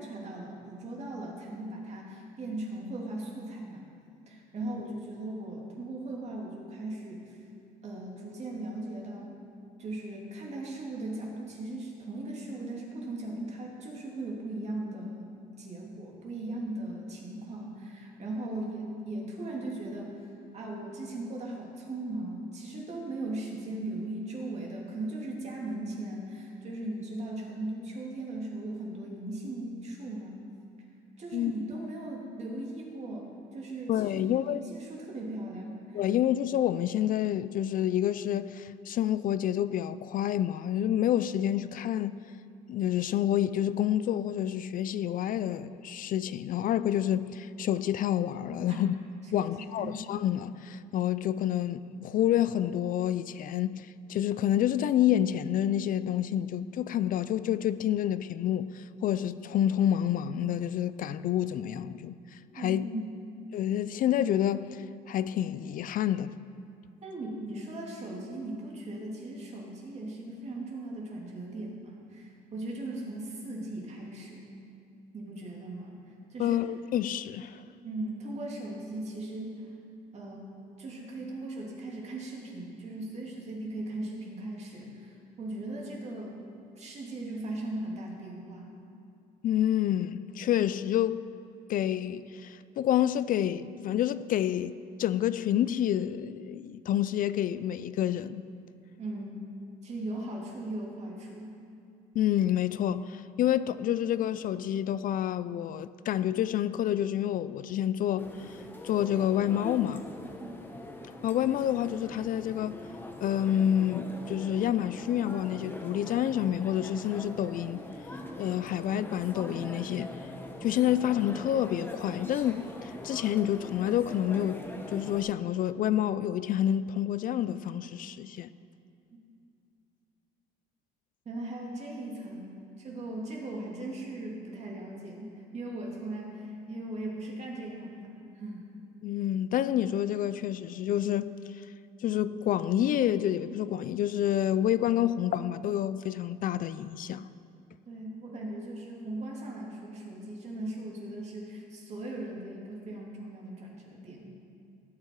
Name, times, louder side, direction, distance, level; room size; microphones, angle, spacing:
voice 1, 0.0-3.8 4.3-7.4 7.8-9.4 9.8-20.2 20.5-30.4 31.2-36.0 48.7-48.8 49.3-49.9 62.6-63.2 67.0-74.5 75.1-76.0 76.3-76.6 77.8-79.7 80.1-80.5 80.8-86.4 86.8-88.7 99.0-99.5 99.8-101.6 110.4-110.5 131.2-138.7 147.9-154.3, right 2 dB, 40° right, 2.9 m, -38 dB
voice 2, 33.9-34.6 35.9-42.2 42.7-49.0 49.3-62.8 63.5-66.4 76.4-77.6 89.4-91.3 91.7-98.4 102.1-110.1 111.2-112.9 113.2-117.8 118.4-120.3 120.6-128.5 139.0-141.7 142.0-147.3, left 11 dB, 55° left, 0.4 m, -28 dB
sound 1, 108.2-125.2, left 1 dB, 10° left, 1.2 m, -42 dB
17.0 x 8.4 x 4.7 m
cardioid pair, 110°, 17 cm